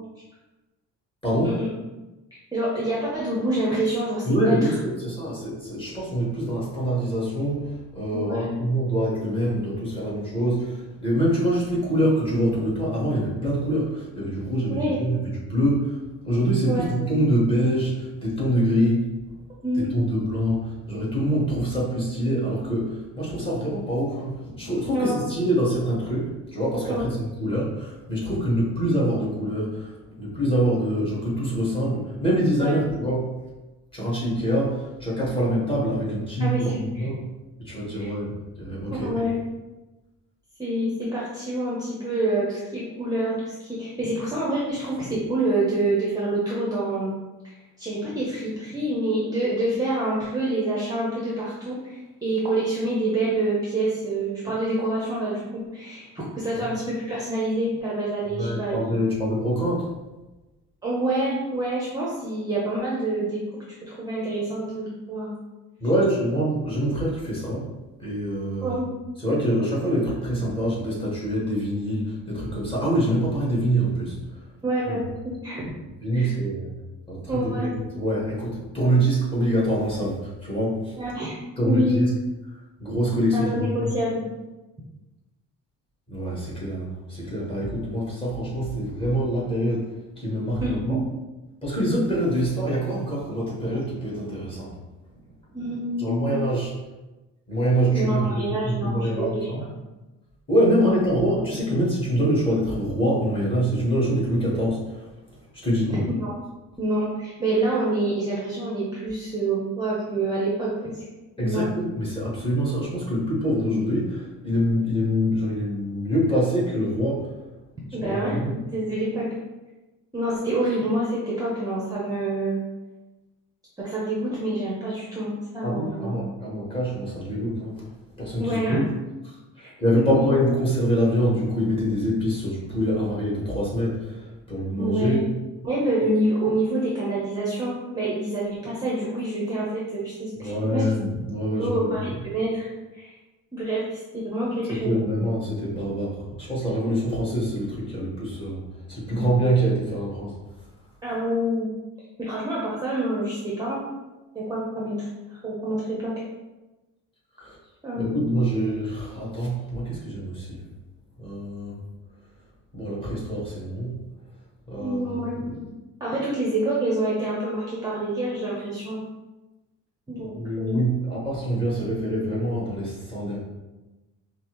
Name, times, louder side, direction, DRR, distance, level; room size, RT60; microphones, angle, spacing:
voice 1, 1.2-1.5 4.2-19.1 19.9-33.3 33.9-36.7 37.0-37.2 37.6-39.2 58.3-59.9 65.8-67.7 68.0-68.8 69.2-74.2 74.9-75.0 76.0-76.7 77.1-80.9 81.6-82.1 82.8-83.9 86.1-91.0 91.6-94.7 96.0-96.7 97.5-99.6 100.5-106.1 111.4-117.3 118.0-118.6 125.6-127.9 128.2-128.8 129.2-135.3 140.3-142.1 144.8-148.6 148.9-150.4 157.4-157.6 158.0-160.6 161.2-161.8 162.7-163.9 164.7-165.3 170.2-173.4, equal, 15° left, -7 dB, 1.4 m, -25 dB
voice 2, 2.5-4.7 8.1-8.6 14.8-15.0 16.7-16.9 19.6-19.9 24.9-25.3 26.9-27.0 32.6-32.7 36.4-37.1 38.0-38.1 38.9-39.4 40.6-47.1 47.4-58.8 59.1-59.2 60.8-63.4 63.8-65.4 68.6-68.9 74.6-75.7 76.1-76.3 77.3-77.7 81.0-81.4 81.6-82.1 83.3-84.2 90.6-91.0 95.5-96.5 97.9-99.5 100.7-100.9 105.9-106.3 106.8-111.0 111.4-111.7 117.9-119.3 120.1-122.6 123.8-126.1 128.4-128.8 129.9-130.3 134.8-135.2 135.6-140.8 141.6-142.7 142.9-143.1 143.5-145.0 149.1-149.3 151.0-151.7 152.2-153.8 154.3-155.1 155.4-156.1 157.8-158.6 164.8-165.3 166.0-169.0 170.1-170.8, right 1 dB, 10° right, -6 dB, 0.6 m, -27 dB
5.2 x 2.0 x 3.0 m, 1.1 s
cardioid pair, 140°, 33 cm